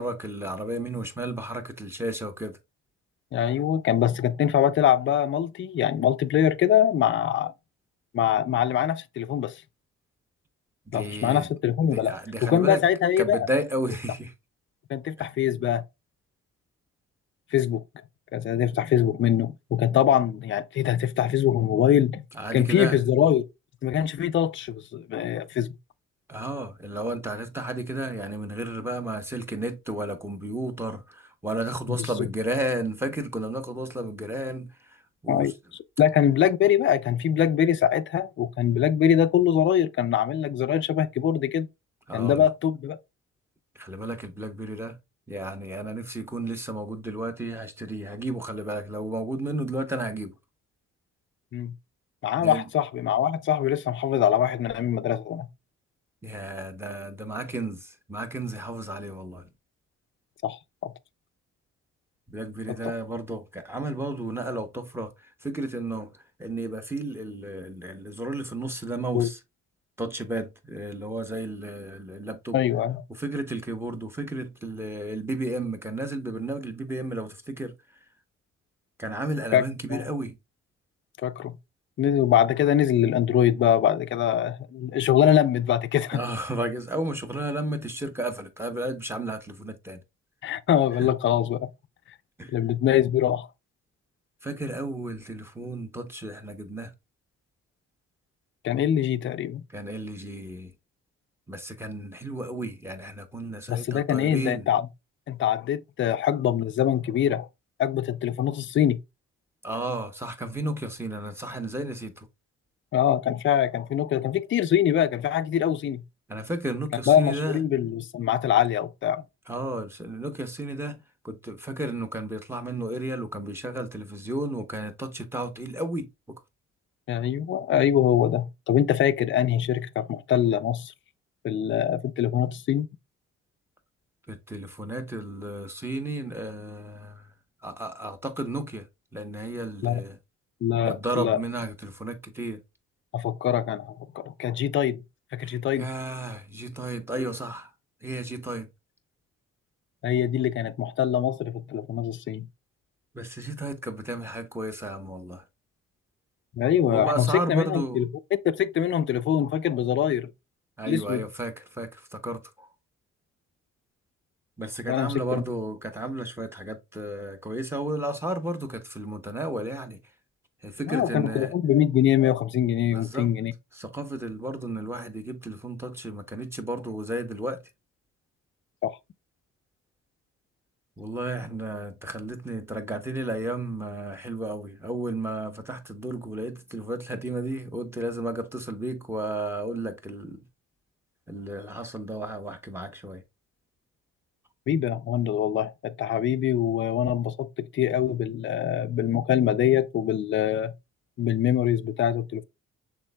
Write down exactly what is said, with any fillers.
بحرك العربية يمين وشمال بحركة الشاشة وكده. ايوه كان، بس كانت تنفع بقى تلعب بقى مالتي، يعني مالتي بلاير كده مع مع مع اللي معاه نفس التليفون بس. لو مش معاه نفس دي التليفون يبقى دي, لا. دي خلي وكان بقى ساعتها بالك ايه كانت بقى، بتضايق قوي. تفتح كان تفتح فيس بقى، فيسبوك. كان ساعتها تفتح فيسبوك منه، وكان طبعا يعني ايه ده، هتفتح فيسبوك الموبايل. عادي كان فيه في كده. الزراير بس ما كانش فيه تاتش بس- فيسبوك. اه اللي هو انت هتفتح عادي كده يعني من غير بقى ما سلك نت ولا كمبيوتر ولا تاخد وصلة بالظبط. بالجيران، فاكر كنا بناخد وصلة بالجيران أيوة. ومش. لا كان بلاك بيري بقى، كان في بلاك بيري ساعتها، وكان بلاك بيري ده كله زراير، كان عامل لك زراير شبه الكيبورد كده. كان ده اه بقى التوب بقى. خلي بالك البلاك بيري ده يعني انا نفسي يكون لسه موجود دلوقتي، هشتريه هجيبه، خلي بالك لو موجود منه دلوقتي انا هجيبه. مم. معاه واحد لان صاحبي مع واحد صاحبي لسه محافظ على واحد من ايام المدرسه ده. يا ده ده معاه كنز، معاه كنز يحافظ عليه والله. صح اتفق. بلاك بيري اتفق. ده برضه كان عمل برضه نقلة وطفرة، فكرة انه ان يبقى فيه ال- ال- ال- الزرار اللي في النص ده ماوس تاتش باد اللي هو زي ال- ال- اللابتوب، ايوه. وفكرة الكيبورد وفكرة ال- البي بي ام، كان نازل ببرنامج البي بي ام لو تفتكر، كان عامل قلبان كبير فاكره. قوي. فاكره. نزل وبعد كده نزل للاندرويد بقى بعد كده. الشغلانه لمت بعد كده. اه راجل اول ما شغلانه لمت الشركه قفلت، قفلت مش عامله تليفونات تاني. بقول لك خلاص بقى، اللي بنتميز بيه راح. فاكر اول تليفون تاتش احنا جبناه؟ كان ال جي تقريبا. كان ال جي، بس كان حلو قوي يعني احنا كنا بس ساعتها ده كان ايه ده، انت طايرين. عد... انت عديت حقبه من الزمن كبيره، حقبه التليفونات الصيني. اه صح كان في نوكيا صيني، انا صح انا ازاي نسيته. اه كان في كان في نوكيا، كان في كتير صيني بقى، كان في حاجات كتير قوي صيني. انا فاكر النوكيا كان بقى الصيني مشهورين ده. بالسماعات العاليه وبتاع. اه النوكيا الصيني ده كنت فاكر انه كان بيطلع منه اريال وكان بيشغل تلفزيون وكان التاتش بتاعه تقيل قوي. ايوه ايوه هو ده. طب انت فاكر انهي شركه كانت محتله مصر في ال- في التليفونات الصيني؟ في التليفونات الصيني آه، أ- أ- اعتقد نوكيا لان هي لا اللي لا اتضرب لا. منها تليفونات كتير. هفكرك انا هفكرك كانت جي تايد. فاكر جي تايد؟ ياه جي تايد ايوه صح هي جي تايد. هي دي اللي كانت محتله مصر في التليفونات الصيني. بس جي تايد كانت بتعمل حاجات كويسة يا عم والله. ايوه احنا وبأسعار مسكنا منهم برضو. تليفون، انت مسكت منهم تليفون فاكر بزراير ايوه ايوه الاسود. فاكر فاكر افتكرته. بس كانت وانا عاملة مسكت منهم. برضو كانت عاملة شوية حاجات آه، كويسة، والأسعار برضو كانت في المتناول يعني. اه فكرة وكان إن التليفون ب مية جنيه مية وخمسين جنيه و200 بالظبط جنيه ثقافة ال- برضو إن الواحد يجيب تليفون تاتش ما كانتش برضو زي دلوقتي. صح. والله احنا انت خلتني انت رجعتني لأيام آه، حلوة أوي. أول ما فتحت الدرج ولقيت التليفونات القديمة دي قلت لازم أجي أتصل بيك وأقول لك ال- اللي حصل ده وأح- وأحكي معاك شوية. حبيبي يا مهندس والله انت حبيبي و... وانا اتبسطت كتير قوي بال... بالمكالمه ديت وبال بالميموريز بتاعت التليفون.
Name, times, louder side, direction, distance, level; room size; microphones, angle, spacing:
voice 1, 0.0-2.6 10.9-11.5 11.8-12.8 13.2-14.3 15.2-15.3 22.3-23.0 26.3-35.5 42.1-42.4 43.7-45.0 45.3-50.4 52.4-52.6 56.2-59.5 62.3-69.4 70.0-72.6 73.2-77.7 79.0-80.4 86.1-90.0 91.0-91.1 92.4-92.5 94.4-96.9 99.7-100.7 101.5-104.7 109.6-112.3 116.3-117.6 119.5-126.1 134.3-137.3 137.6-138.9 139.1-140.2 140.9-142.6 145.4-147.7 148.0-148.7 153.1-155.4 156.9-158.0 160.8-162.7 164.6-170.0 170.6-171.5 172.9-173.3 173.7-177.6 181.0-190.4 191.3-193.2, right 1 dB, 10° right, 0.9 m, -33 dB
voice 2, 3.3-7.5 8.1-9.6 10.9-12.1 12.4-13.5 14.9-15.8 17.5-17.8 18.3-22.2 22.5-23.4 23.8-25.8 31.9-32.3 35.3-35.5 36.0-41.7 42.1-43.0 51.5-51.7 52.2-55.5 60.4-60.9 62.7-62.9 69.1-69.3 72.5-73.0 79.5-79.6 79.9-80.1 81.2-81.6 82.0-86.2 90.4-91.7 92.5-93.5 98.6-99.6 103.7-104.8 105.3-107.5 107.8-109.0 112.9-116.0 117.1-119.2 127.1-130.9 131.4-132.9 139.8-140.0 140.6-141.4 143.1-145.0 145.3-145.9 150.0-152.5 156.6-158.1 158.4-160.3 160.9-161.2 164.9-165.1 170.9-173.5 178.8-179.0 194.7-200.7 201.2-202.4, left 10 dB, 40° left, 0.4 m, -23 dB
6.3 x 3.5 x 2.2 m
cardioid pair, 90°, 30 cm